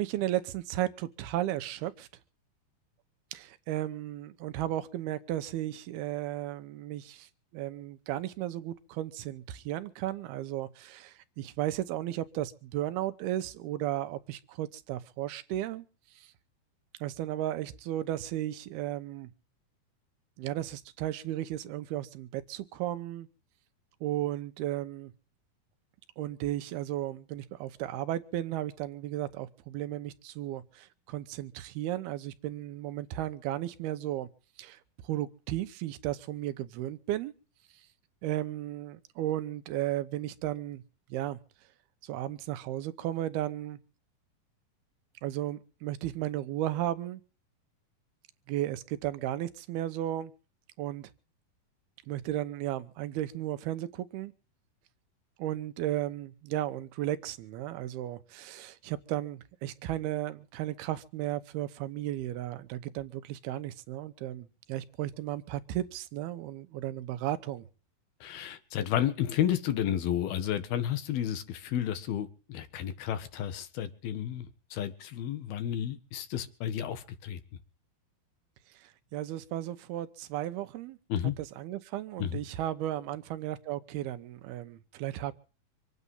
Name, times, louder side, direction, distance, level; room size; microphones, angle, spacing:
voice 1, 0.0-2.1 3.3-15.8 16.1-16.3 17.0-19.3 20.4-23.3 24.0-25.1 26.2-34.3 34.6-34.8 35.0-37.3 38.2-40.8 41.1-41.4 42.0-43.8 45.2-47.2 48.5-50.3 50.8-51.1 52.1-54.3 55.4-67.6 78.7-81.0 81.4-85.3, right 13 dB, 90° right, 3.0 m, -34 dB
voice 2, 68.2-77.4 81.1-81.3 82.2-82.4, left 10 dB, 80° left, 3.5 m, -32 dB
25.5 x 9.6 x 5.5 m
omnidirectional pair, 4.3 m